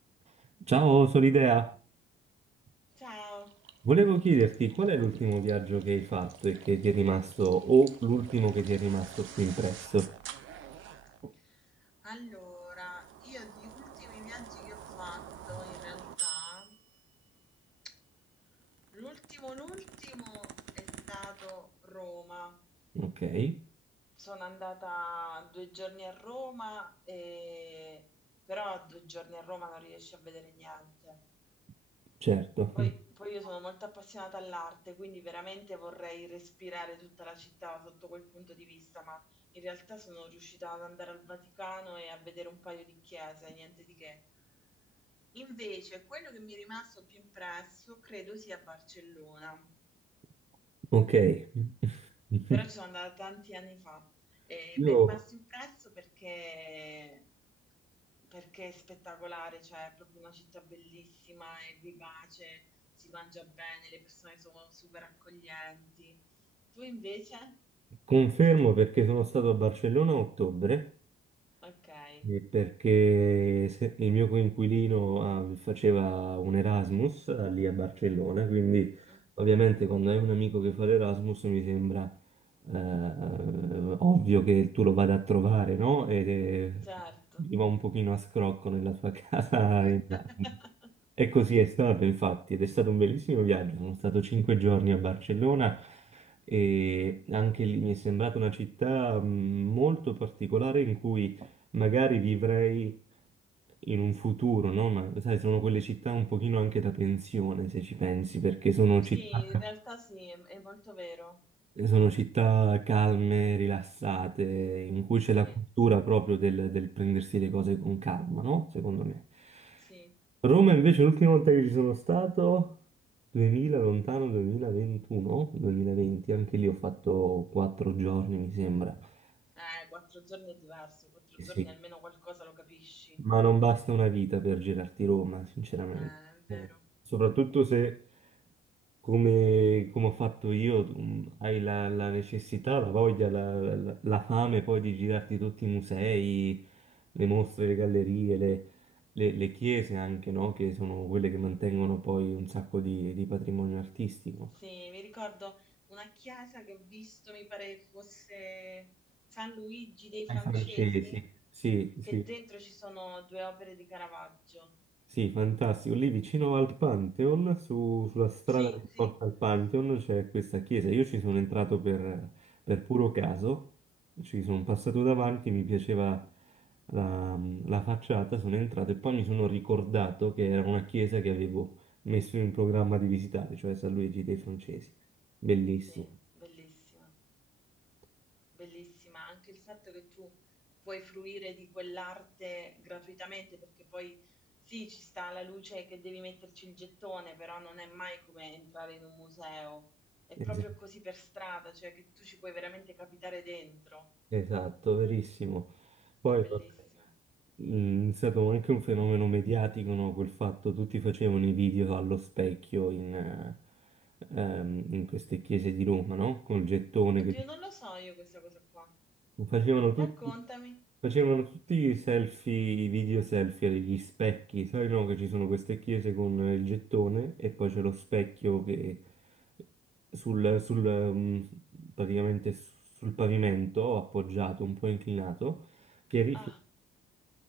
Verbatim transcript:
Ciao Solidea, Ciao. volevo chiederti qual è l'ultimo viaggio che hai fatto e che ti è rimasto, o l'ultimo che ti è rimasto più impresso? Allora, io gli ultimi viaggi che ho fatto, in realtà, l'ultimo, l'ultimo è stato Roma. Ok, Sono andata due giorni a Roma, e... però a due giorni a Roma non riesci a vedere niente. certo. Poi, poi io sono molto appassionata all'arte, quindi veramente vorrei respirare tutta la città sotto quel punto di vista, ma in realtà sono riuscita ad andare al Vaticano e a vedere un paio di chiese, niente di che. Invece, quello che mi è rimasto più impresso credo sia Barcellona, Ok. però ci sono andata tanti anni fa e mi è Io, rimasto impresso perché, perché è spettacolare, cioè è proprio una città bellissima, è vivace, si mangia bene, le persone sono super accoglienti. Tu invece? confermo perché sono stato a Barcellona a ottobre Ok. e perché se- il mio coinquilino ah, faceva un Erasmus ah, lì a Barcellona, quindi Mm. ovviamente quando hai un amico che fa l'Erasmus mi sembra eh, ovvio che tu lo vada a trovare, no? E eh, Certo. gli va un pochino a scrocco nella sua casa. in- E così è stato, infatti, ed è stato un bellissimo viaggio. Sono stato cinque giorni a Barcellona e anche lì mi è sembrata una città mh, molto particolare in cui magari vivrei in un futuro, no? Ma sai, sono quelle città un pochino anche da pensione, se ci pensi, perché sono città Sì, in realtà sì, è, è molto vero. sono città calme, rilassate, in cui c'è la Sì, cultura proprio del, del prendersi le cose con calma, no? Secondo me. sì. Roma invece l'ultima volta che ci sono stato, duemila, lontano duemilaventuno, duemilaventi, anche lì ho fatto quattro giorni, mi sembra. Eh, quattro giorni è diverso, quattro Eh giorni sì, almeno qualcosa lo capisci. ma non basta una vita per girarti Roma, sinceramente. Eh, è Eh, vero. soprattutto se come, come ho fatto io, tu hai la, la necessità, la voglia, la, la- la fame poi di girarti tutti i musei, le mostre, le gallerie, le, le- le chiese anche, no? Che sono quelle che mantengono poi un sacco di, di patrimonio artistico. Sì, mi ricordo una chiesa che ho visto, mi pare che fosse San Luigi dei Ai Francesi, francesi, sì, che sì, dentro ci sono due opere di Caravaggio. sì, fantastico. Lì vicino al Pantheon, su- sulla strada Sì, che sì. porta al Pantheon, c'è questa chiesa. Io ci sono entrato per, per puro caso, ci sono passato davanti, mi piaceva la, la facciata, sono entrato e poi mi sono ricordato che era una chiesa che avevo messo in programma di visitare, cioè San Luigi dei Francesi. Bellissimo. Sì, bellissima, bellissima. Anche il fatto che tu puoi fruire di quell'arte gratuitamente, perché poi sì, ci sta la luce che devi metterci il gettone, però non è mai come entrare in un museo. È proprio Esatto. così per strada, cioè che tu ci puoi veramente capitare dentro. Esatto, verissimo. Poi, vabbè, Bellissimo. mm, è stato anche un fenomeno mediatico, no? Quel fatto, tutti facevano i video allo specchio in, eh, ehm, in queste chiese di Roma, no? Col gettone che Oddio, non lo so io questa cosa qua. facevano tutti, Raccontami. facevano tutti i selfie, i video selfie agli specchi, sai, no? Che ci sono queste chiese con il gettone e poi c'è lo specchio che sul, sul, mm, praticamente sul pavimento appoggiato, un po' inclinato, che riflette Ah.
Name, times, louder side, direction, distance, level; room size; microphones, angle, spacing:
voice 1, 0.7-1.8 3.9-10.1 11.2-11.3 22.9-23.6 32.2-32.9 50.9-52.6 54.8-55.2 68.1-70.9 72.2-82.2 82.7-86.9 87.4-90.2 91.2-103.0 103.9-109.6 111.8-119.9 120.4-122.7 123.3-129.3 131.4-131.7 133.2-136.1 136.5-136.7 137.1-138.0 139.0-148.7 149.2-154.5 160.3-161.2 161.6-162.2 165.1-168.7 169.0-173.6 174.2-176.3 176.9-181.7 182.0-184.9 185.4-186.1 200.4-200.6 204.3-206.0 206.2-206.6 207.6-213.6 214.3-217.3 219.4-220.1 221.0-229.0 230.1-232.7 233.0-236.5, right 6 dB, 35° right, 0.8 m, -28 dB
voice 2, 3.0-3.5 11.3-16.7 17.8-17.9 18.9-22.6 24.2-28.1 28.5-31.2 32.7-44.2 45.3-49.7 52.5-54.0 54.5-55.2 55.5-57.2 58.3-62.6 63.0-66.1 66.7-67.5 71.6-72.3 79.1-79.2 86.8-87.5 90.1-90.7 109.0-111.4 115.3-115.6 119.8-120.1 129.6-133.2 135.9-136.8 154.5-158.9 159.3-161.2 162.0-164.7 168.5-169.1 185.9-187.1 188.5-190.3 190.8-194.3 194.7-199.8 200.3-204.1 206.3-207.1 217.2-218.9 220.0-220.8 236.3-236.6, equal, 5° left, 4.1 m, -46 dB
sound 1, 3.0-11.3 12.2-17.0 18.6-21.5, right 11 dB, 85° right, 1.2 m, -47 dB
20.0 x 7.0 x 4.4 m
cardioid pair, 90°, 20 cm